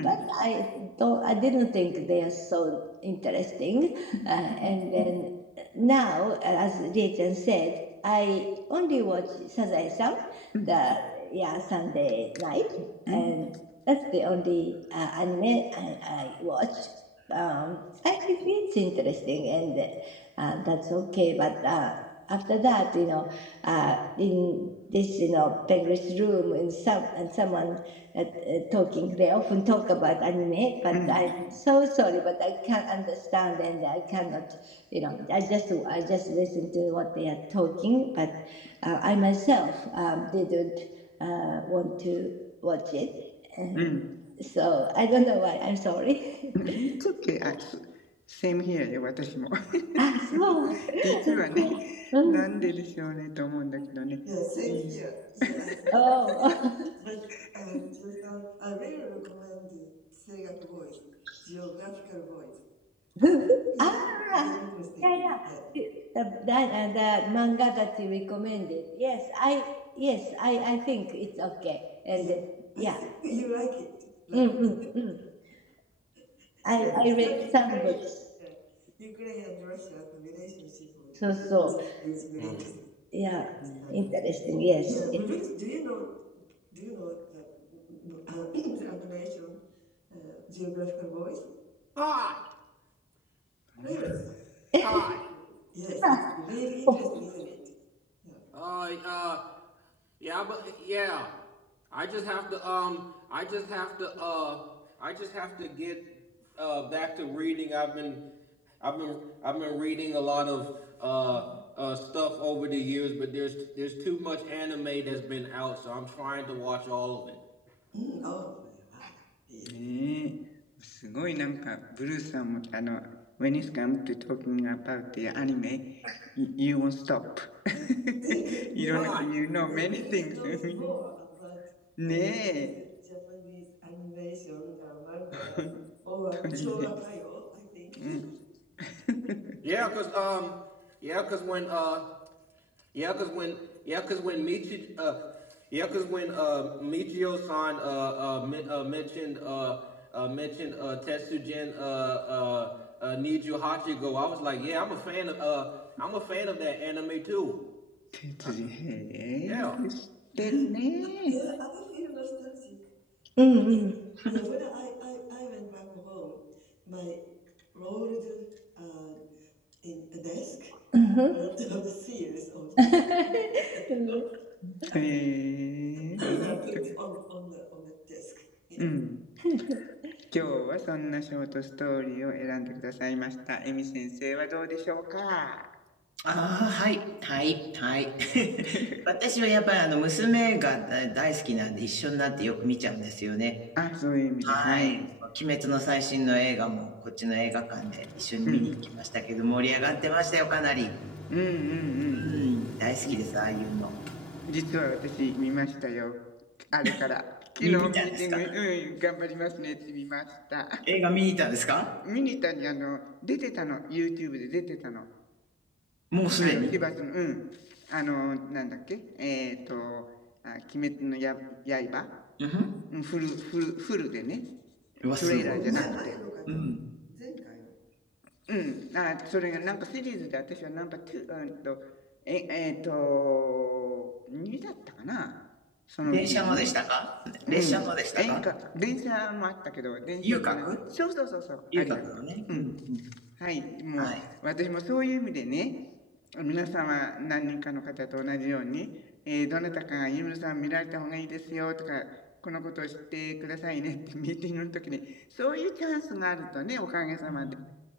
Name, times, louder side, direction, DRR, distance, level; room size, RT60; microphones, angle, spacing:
voice 1, 0.0-5.3 5.6-12.7 13.1-13.5 13.9-16.9 17.3-21.9 22.3-40.8 41.2-42.3 42.6-43.1 43.5-44.0 44.4-46.8 50.0-51.7 52.1-52.7 53.8-54.1 55.9-56.9 61.3-61.4 63.2-64.6 65.0-65.4 65.7-65.9 66.1-69.7 70.0-71.8 72.0-72.4 72.8-73.0 74.3-75.2 76.6-77.3 77.5-77.9 81.2-81.7 83.1-83.5 83.9-84.9 94.7-95.0 96.0-96.2 96.9-97.0 119.0-119.1 126.0-126.2 163.4-163.9 170.9-171.3 172.8-174.2 174.8-174.9 179.4-180.1, right 1 dB, 35° right, 2 dB, 1.5 m, -26 dB
voice 2, 43.7-44.1 46.5-47.8 48.3-49.9 50.3-50.4 51.0-54.2 54.7-55.0 55.4-55.9 57.3-57.5 83.6-84.0 93.7-94.2 119.6-120.4 120.8-123.1 123.4-126.0 126.4-128.2 128.7-130.9 132.0-132.7 135.3-135.7 136.4-136.9 138.0-138.2 138.8-139.9 158.1-160.0 160.3-161.4 174.6-176.5 178.8-179.2 180.3-185.6 188.6-189.1 193.8-195.1 198.4-198.7 199.9-200.0 201.3-202.3 203.0-203.2 204.5-206.2 206.7-207.2 207.5-210.8 212.0-215.0 216.4-217.4 217.8-220.0 220.4-221.4 221.6-222.1 222.9-224.4 225.2-226.1 228.5-231.8 232.2-235.3 236.0-236.7 237.5-237.8 238.2-240.7 240.9-242.0 242.5-242.7 243.4-245.8 246.3-248.9 249.3-252.0 252.4-257.5, left 2 dB, 60° left, 4 dB, 1.7 m, -32 dB
voice 3, 54.2-56.0 56.4-56.5 57.0-59.9 60.3-61.0 61.4-62.5 63.2-63.4 63.7-63.9 64.3-65.1 65.5-65.6 72.1-72.3 72.8-72.9 73.2-73.9 74.3-74.4 76.8-76.9 77.2-78.0 78.4-78.5 79.0-81.7 82.0-82.7 83.8-83.9 84.9-86.0 86.7-89.6 90.1-91.4 93.8-94.1 95.7-96.0 96.4-97.6 98.2-98.4 111.3-111.6 117.9-119.1 119.5-119.9 128.2-129.1 129.6-131.6 132.1-135.6 136.0-138.2 160.4-160.6 161.3-162.8 163.5-163.8 164.3-166.4 166.9-167.2 167.7-168.4 168.8-169.2 169.8-170.7 171.3-172.7 174.0-174.4 176.2-178.4 178.7-178.8 225.4-226.6 227.2-227.7, right 1 dB, 65° right, 1 dB, 7.1 m, -38 dB
voice 4, 92.0-92.4 94.8-95.2 98.5-99.4 100.2-101.3 101.9-103.0 103.3-104.6 105.0-106.0 106.6-108.2 108.8-110.7 111.0-111.5 111.8-117.3 128.9-129.2 139.6-140.5 141.0-142.1 142.9-143.6 143.9-145.2 145.7-149.8 150.1-152.7 153.0-155.7 156.0-157.6 158.4-158.6 159.4-159.8, equal, 15° right, 1 dB, 2.5 m, -32 dB
voice 5, 186.2-188.8 189.2-193.5 194.4-195.0 195.3-198.7 199.1-200.9 202.1-203.9 206.8-206.9 207.6-208.5 210.9-211.9 216.1-216.8 222.4-222.7 225.0-225.7 226.5-226.8 236.1-237.1 237.5-238.4 240.2-240.8 241.7-243.0 244.0-244.2 257.2-257.5, right 1 dB, 80° right, 3 dB, 2.8 m, -28 dB
sound 1, 197.7-205.6, left 1 dB, 5° left, 2.6 m, -43 dB
27.5 x 13.5 x 8.9 m, 1.1 s
head